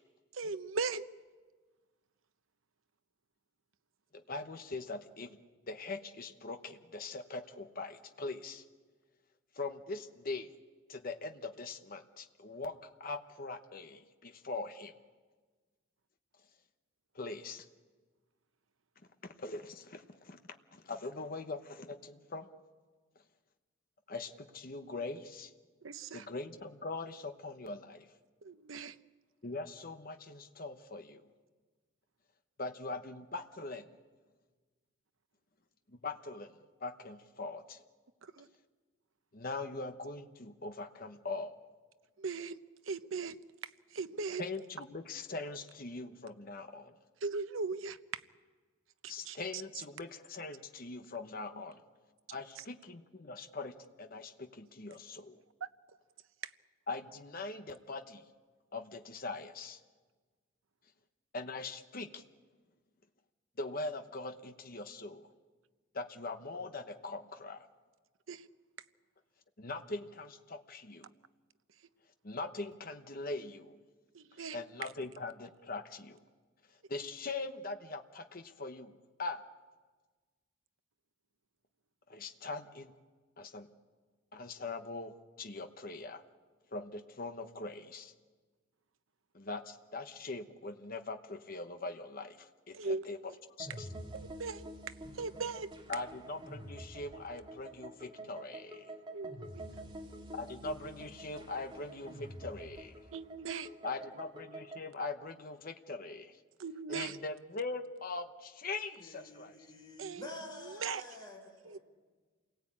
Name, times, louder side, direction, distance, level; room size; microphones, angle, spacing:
voice 1, 0.3-1.0 25.8-26.3 28.4-28.9 38.4-38.5 42.2-42.6 42.9-43.3 43.9-44.5 47.2-48.0 49.3-49.4 68.3-68.4 74.1-74.6 92.7-93.0 94.1-94.6 95.2-95.7 99.1-99.6 103.1-103.7 106.6-107.2 110.0-110.2 110.8-111.0 111.7-111.8, right 4 dB, 80° right, 0.8 m, -38 dB
voice 2, 4.1-5.4 5.7-8.6 9.5-10.5 10.9-12.7 13.0-14.9 17.1-17.7 19.4-20.4 20.7-22.5 24.1-25.5 26.1-28.1 29.4-31.2 32.6-33.9 35.9-36.5 36.8-37.8 39.3-41.7 44.4-46.9 49.1-51.8 52.3-55.4 56.9-58.2 58.7-59.8 61.3-62.2 63.6-65.3 65.9-67.7 69.6-71.1 72.2-73.8 74.4-76.2 76.9-78.9 79.2-79.4 82.1-82.9 83.4-83.7 84.3-86.2 86.7-88.1 89.3-93.2 93.6-93.9 95.9-98.9 100.3-102.9 103.8-106.4 106.9-109.6, left 3 dB, 45° left, 1.0 m, -42 dB
sound 1, 93.6-104.9, right 1 dB, 25° right, 2.9 m, -48 dB
voice 3, 109.0-111.8, left 1 dB, 20° left, 5.8 m, -48 dB
28.5 x 18.5 x 8.7 m
head